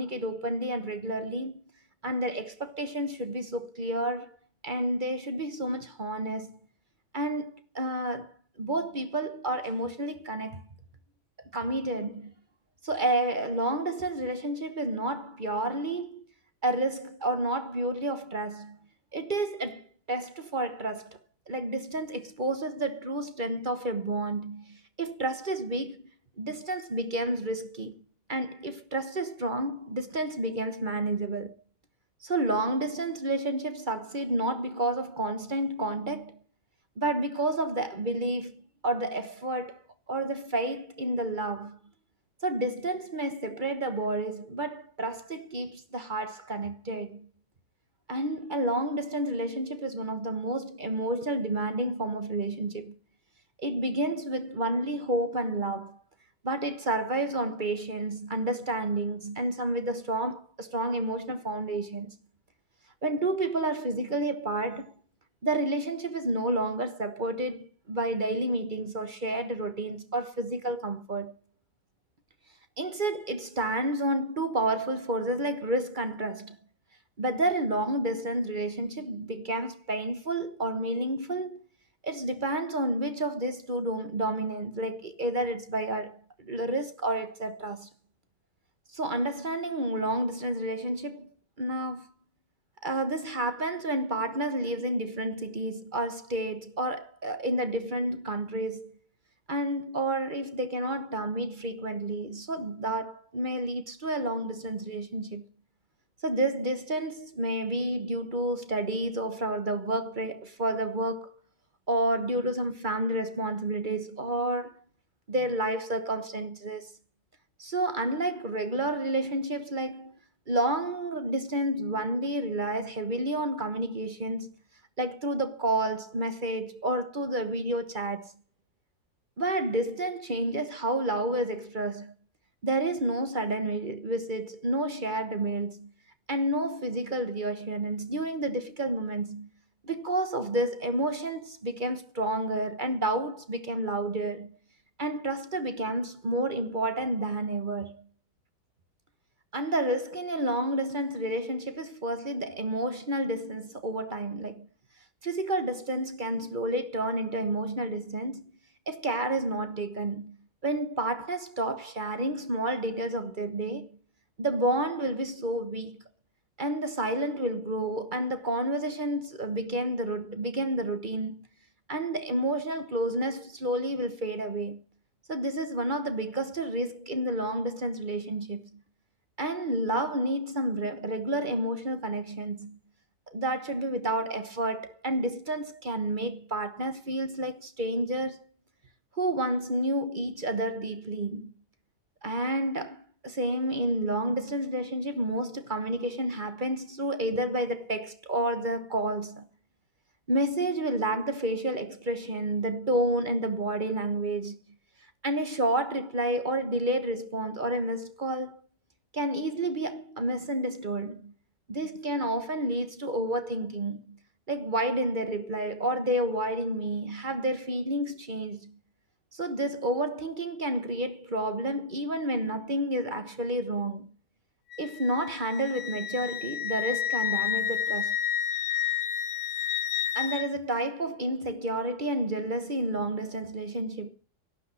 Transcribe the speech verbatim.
Communicate openly and regularly, and their expectations should be so clear, and they should be so much honest, and uh, both people are emotionally connect committed. So a long distance relationship is not purely a risk or not purely of trust. It is a test for trust. Like distance exposes the true strength of a bond. If trust is weak, distance becomes risky. And if trust is strong, distance becomes manageable. So long distance relationships succeed not because of constant contact, but because of the belief or the effort or the faith in the love. So distance may separate the bodies, but trust it keeps the hearts connected. And a long distance relationship is one of the most emotional demanding form of relationship. It begins with only hope and love, but it survives on patience, understandings, and some with the strong, strong emotional foundations. When two people are physically apart, the relationship is no longer supported by daily meetings or shared routines or physical comfort. Instead, it stands on two powerful forces like risk and trust. Whether a long distance relationship becomes painful or meaningful, it depends on which of these two dom- dominance, like either it's by a risk or it's a trust. So, understanding long distance relationship now, uh, this happens when partners lives in different cities or states or uh, in the different countries, and or if they cannot uh, meet frequently, so that may leads to a long distance relationship. So this distance may be due to studies or for the work pre- for the work, or due to some family responsibilities or their life circumstances. So unlike regular relationships, like long distance only relies heavily on communications, like through the calls, message, or through the video chats, but distance changes how love is expressed. There is no sudden vi- visits, no shared meals, and no physical reassurance during the difficult moments. Because of this, emotions became stronger and doubts became louder, and trust becomes more important than ever. And the risk in a long distance relationship is firstly the emotional distance over time. Like physical distance can slowly turn into emotional distance if care is not taken. When partners stop sharing small details of their day, the bond will be so weak, and the silent will grow, and the conversations uh, became the rut- became the routine, and the emotional closeness slowly will fade away. So this is one of the biggest risk in the long distance relationships. And love needs some re- regular emotional connections that should be without effort, and distance can make partners feels like strangers who once knew each other deeply. And same in long distance relationship, most communication happens through either by the text or the calls. Message will lack the facial expression, the tone, and the body language, and a short reply or a delayed response or a missed call can easily be misunderstood. This can often lead to overthinking, like why didn't they reply, or they avoiding me, have their feelings changed. So this overthinking can create problem even when nothing is actually wrong. If not handled with maturity, the risk can damage the trust. And there is a type of insecurity and jealousy in long distance relationship.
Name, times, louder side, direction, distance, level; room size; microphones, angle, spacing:
voice 1, 0.0-1.6 2.0-4.4 4.6-6.6 7.1-10.7 11.5-12.3 12.8-16.2 16.6-18.8 19.1-21.2 21.5-26.0 26.4-28.0 28.3-31.5 32.2-36.4 37.0-39.8 40.1-41.8 42.4-47.3 48.1-52.9 53.6-56.0 56.4-62.1 63.0-64.9 65.4-71.3 72.8-76.6 77.2-81.6 82.0-87.9 88.9-91.3 91.6-92.1 92.8-98.9 99.5-105.4 106.2-111.3 111.9-114.8 115.3-116.9 117.6-120.1 120.5-124.5 125.0-128.3 129.4-132.1 132.6-135.9 136.3-139.5 139.8-144.6 145.0-148.0 149.5-154.7 155.2-158.5 158.9-160.3 160.6-164.0 164.4-166.0 166.6-171.5 171.9-174.8 175.3-178.8 179.4-182.8 183.3-188.5 189.2-191.5 192.2-199.5 200.3-204.6 205.2-208.6 209.1-211.3 211.7-214.2 214.5-218.8 219.3-224.1 224.8-228.2 230.1-234.1, right 1 dB, 30° right, 1.2 m, -30 dB
Wind instrument woodwind instrument, 224.7-230.5, left 10 dB, 70° left, 1.6 m, -30 dB
11.5 x 11.0 x 9.9 m
omnidirectional pair, 1.9 m